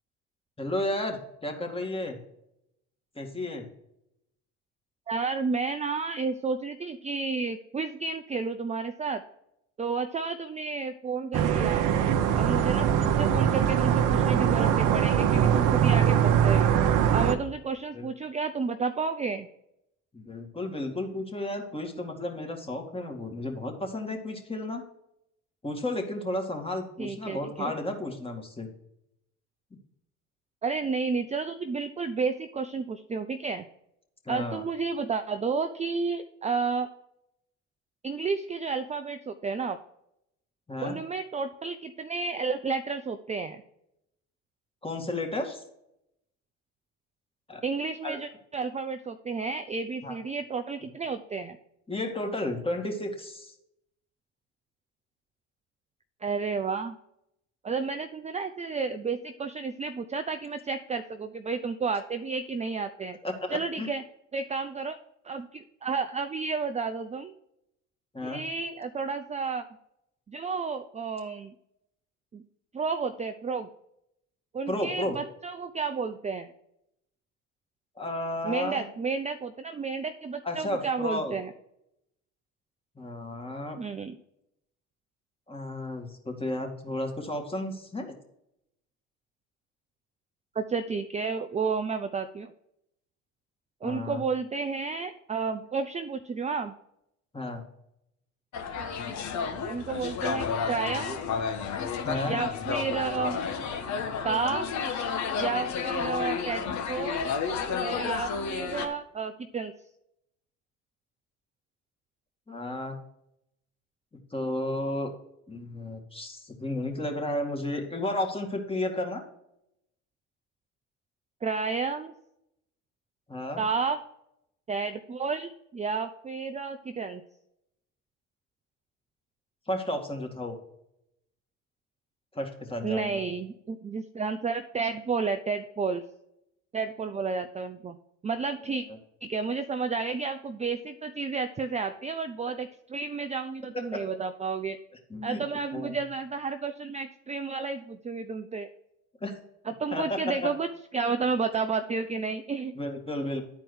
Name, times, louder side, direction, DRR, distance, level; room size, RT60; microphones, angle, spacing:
voice 1, 0.6-2.2 3.2-3.7 12.7-12.8 17.9-18.1 20.1-24.8 25.6-28.7 34.3-34.6 40.7-40.9 44.8-45.6 47.5-47.6 48.0-48.2 50.0-50.2 51.9-53.5 63.2-63.9 68.1-68.4 74.7-75.2 78.0-78.9 80.4-81.4 83.0-83.8 85.5-88.1 93.8-94.2 97.3-97.6 102.0-102.4 112.5-113.0 114.3-115.1 115.5-119.2 123.3-123.6 129.7-130.6 132.3-133.2 143.7-144.0 145.1-145.4 145.7-145.9 149.2-149.3 149.9-150.5 152.7-153.4, left 1 dB, 15° left, 2 dB, 2.2 m, -33 dB
voice 2, 5.1-9.2 9.8-11.9 12.3-16.7 17.1-19.5 27.0-27.7 30.6-33.7 34.3-36.9 38.0-39.8 40.8-43.6 47.6-51.6 56.2-57.0 57.6-63.2 63.5-64.0 64.3-65.0 65.2-67.3 68.2-69.6 70.3-71.5 72.3-72.4 72.7-73.7 74.5-76.5 78.4-81.5 83.8-84.2 90.5-92.5 93.8-96.7 99.7-101.2 102.3-103.4 104.2-104.7 105.4-107.3 107.8-109.7 121.4-122.1 123.6-124.0 124.7-127.2 132.8-136.0 136.7-138.0 138.2-138.8 139.2-144.8 145.2-148.7 149.7-150.7 150.9-152.7, right 4 dB, 20° right, 9 dB, 0.5 m, -31 dB
sound 1, 11.3-17.4, right 9 dB, 60° right, 0.9 m, -22 dB
sound 2, 98.5-108.9, left 6 dB, 50° left, 1.4 m, -31 dB
10.5 x 4.6 x 6.2 m, 0.80 s
hypercardioid pair, 70°, 35 cm